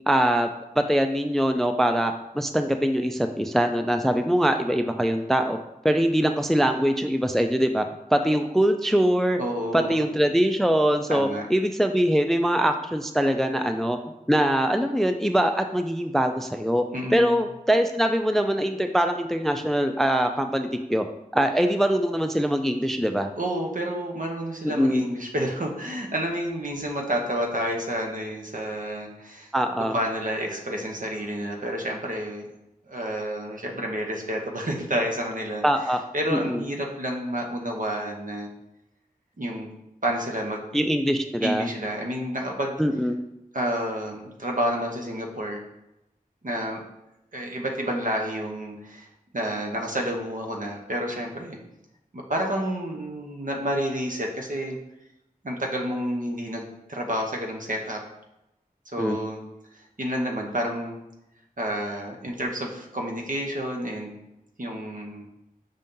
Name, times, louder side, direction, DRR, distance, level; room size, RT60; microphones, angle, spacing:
voice 1, 0.1-0.5 0.8-5.6 5.8-7.9 8.1-9.4 9.7-14.0 14.3-16.8 17.1-21.1 21.3-23.3 24.6-25.0 29.5-30.0 35.6-36.0 36.3-36.6 40.7-41.7 42.8-43.2 59.0-59.2, equal, ahead, 6 dB, 0.3 m, -23 dB
voice 2, 9.4-10.0 11.1-11.4 16.9-17.5 23.4-29.5 29.8-32.5 32.9-35.6 36.1-38.5 39.4-39.7 40.0-40.6 41.4-42.8 43.5-45.6 46.4-46.8 47.3-49.1 49.3-51.6 52.1-54.8 55.4-58.0 58.9-59.4 60.0-61.0 61.6-64.2 64.6-65.2, equal, 60° right, 0 dB, 0.8 m, -29 dB
5.2 x 2.7 x 3.7 m, 0.90 s
wide cardioid pair, 40°, 15 cm